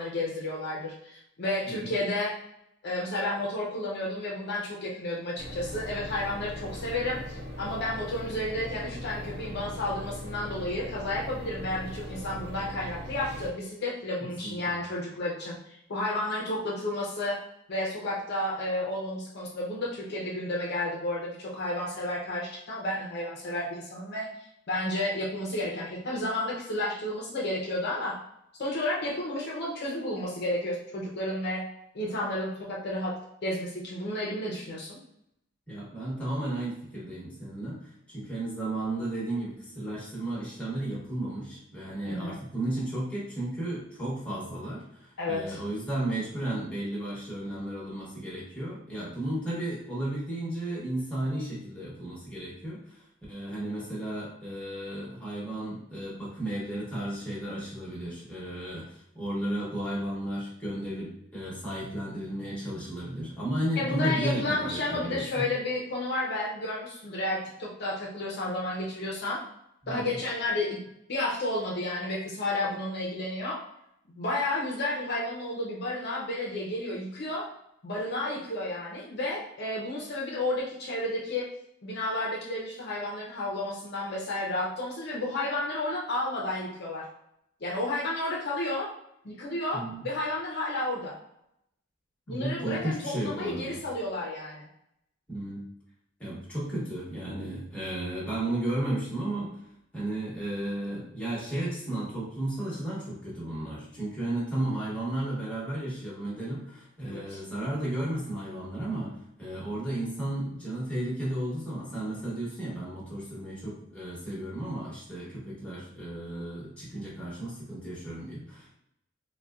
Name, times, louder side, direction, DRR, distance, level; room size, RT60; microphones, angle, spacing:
voice 1, 0.0-2.3 2.8-15.6 15.9-17.4 17.7-24.3 24.7-28.2 28.6-31.6 31.9-33.1 33.4-35.0 42.1-42.4 45.2-45.6 63.8-69.4 69.9-70.8 71.1-73.6 74.1-77.5 77.8-81.5 81.8-87.0 87.6-88.9 89.2-91.1 92.3-94.7 107.1-107.4, left 1 dB, 55° left, -4 dB, 0.6 m, -31 dB
sound 1, 5.4-13.5, equal, 55° right, 0.7 m, -40 dB
voice 2, 14.2-14.7 35.7-65.5 69.8-70.2 89.7-90.1 92.3-93.8 95.3-95.7 96.2-99.6 99.9-118.7, right 1 dB, 5° left, -8 dB, 1.1 m, -34 dB
4.0 x 2.1 x 2.3 m, 0.76 s
head